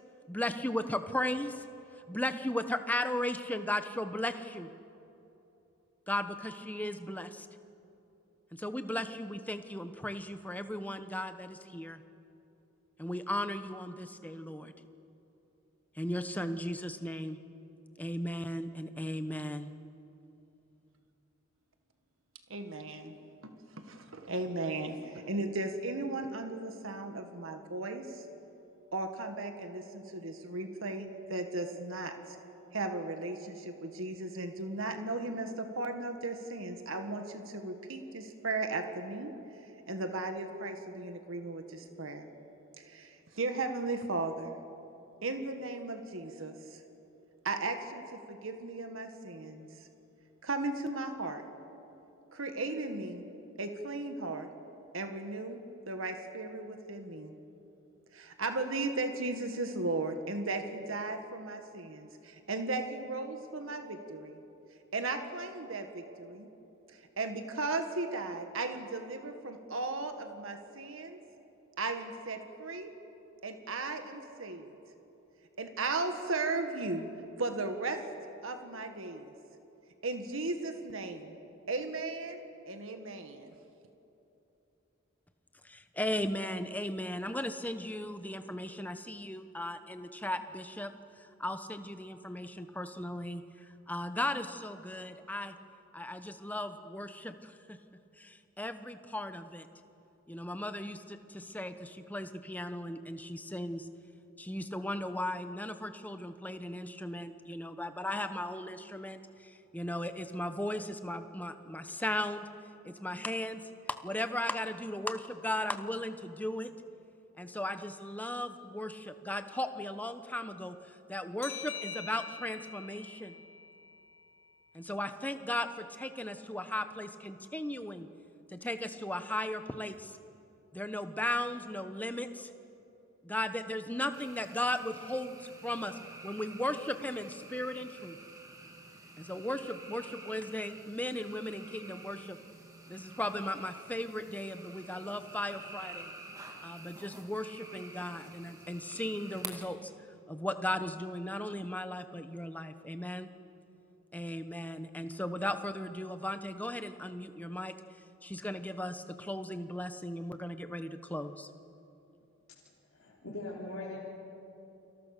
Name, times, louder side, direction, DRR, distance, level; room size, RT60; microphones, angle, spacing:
voice 1, 0.3-1.7 2.1-4.7 6.1-7.5 8.5-12.0 13.0-14.7 16.0-17.4 18.0-19.7 85.6-90.9 91.4-93.4 93.9-95.6 95.9-97.8 98.2-99.7 100.3-103.9 104.4-112.5 112.8-113.6 114.0-116.7 117.4-120.8 121.1-123.3 124.7-128.1 128.5-130.1 130.7-132.5 133.2-138.2 139.2-142.4 142.9-146.1 146.6-149.9 150.3-153.3 154.1-157.7 158.2-161.5, left 1 dB, 10° left, 9 dB, 1.0 m, -36 dB
voice 2, 22.5-23.1 23.8-28.2 28.9-32.4 32.7-39.3 39.9-42.3 42.8-44.6 45.2-46.8 47.4-49.9 50.4-51.4 52.3-53.3 53.6-54.5 54.9-55.6 55.9-57.3 58.1-64.4 64.9-66.5 66.9-71.2 71.8-72.9 73.4-74.7 75.6-77.1 77.4-78.0 78.4-79.3 80.0-81.4 81.7-82.4 82.7-83.5, right 3 dB, 75° right, 6 dB, 1.7 m, -36 dB
sound 1, 121.4-124.7, left 6 dB, 70° left, 2.2 m, -45 dB
sound 2, 134.1-149.5, right 2 dB, 15° right, 2.1 m, -49 dB
voice 3, 162.9-164.0, left 2 dB, 85° left, -6 dB, 3.7 m, -41 dB
29.5 x 25.0 x 6.7 m, 3.0 s
head